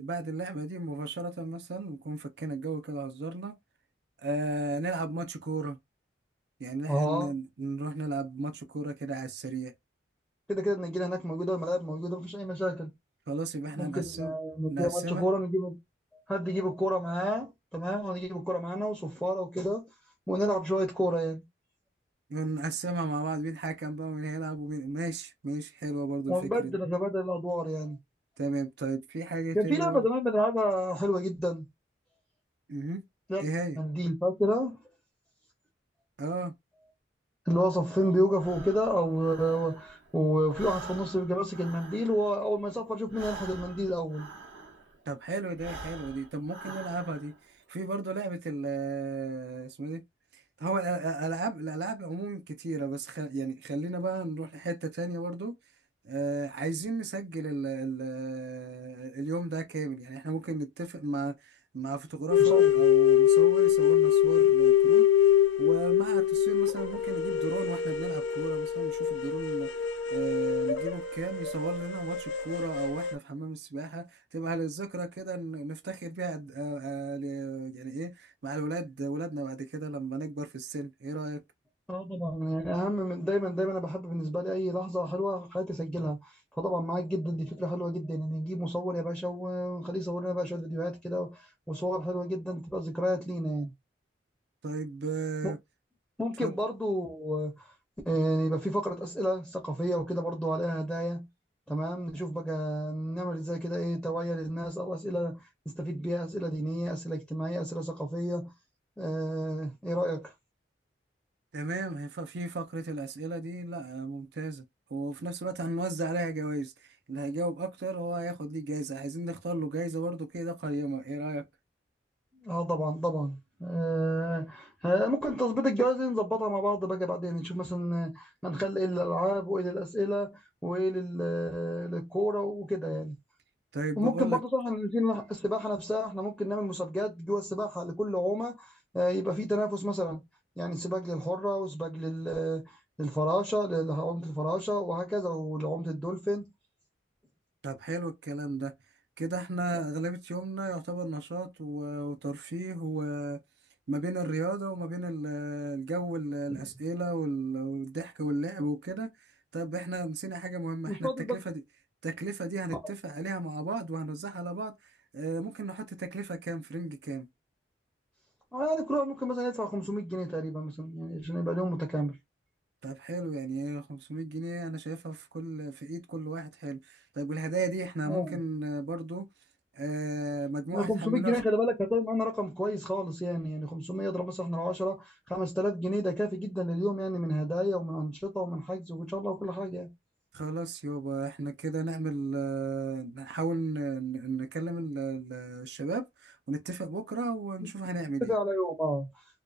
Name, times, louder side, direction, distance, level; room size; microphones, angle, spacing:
voice 1, 0.0-3.6 4.2-5.8 6.6-9.7 13.3-14.3 14.7-15.2 22.3-26.8 28.4-30.0 32.7-33.0 33.4-33.8 36.2-36.5 45.1-47.3 47.7-50.0 50.6-55.5 56.0-65.0 65.6-69.7 70.1-74.1 74.3-81.4 94.6-95.6 96.4-96.5 111.5-114.6 114.9-116.7 117.1-121.4 133.7-134.4 147.6-148.7 149.2-153.4 153.9-159.1 159.5-161.6 162.0-164.7 165.1-167.3 172.8-179.3 179.8-181.3 190.3-198.3, right 2 dB, 60° right, 0.5 m, -34 dB
voice 2, 6.9-7.3 10.5-12.9 13.8-15.8 16.1-19.8 20.3-21.4 26.3-28.0 29.5-31.6 33.3-33.4 33.8-34.8 37.5-44.3 62.4-62.7 81.9-93.7 95.4-95.5 96.2-97.7 98.1-101.3 101.7-105.4 105.7-108.5 109.0-110.3 122.4-133.2 134.0-140.2 140.6-146.5 156.5-156.6 160.9-161.4 168.5-172.2 178.1-178.4 180.7-189.9 198.2-199.1, equal, ahead, 0.5 m, -30 dB
Breathing, 38.4-40.1 40.4-45.0 45.5-47.4, right 3 dB, 80° right, 1.0 m, -45 dB
sound 1, 62.3-73.1, left 10 dB, 80° left, 0.5 m, -24 dB
2.6 x 2.2 x 2.3 m
head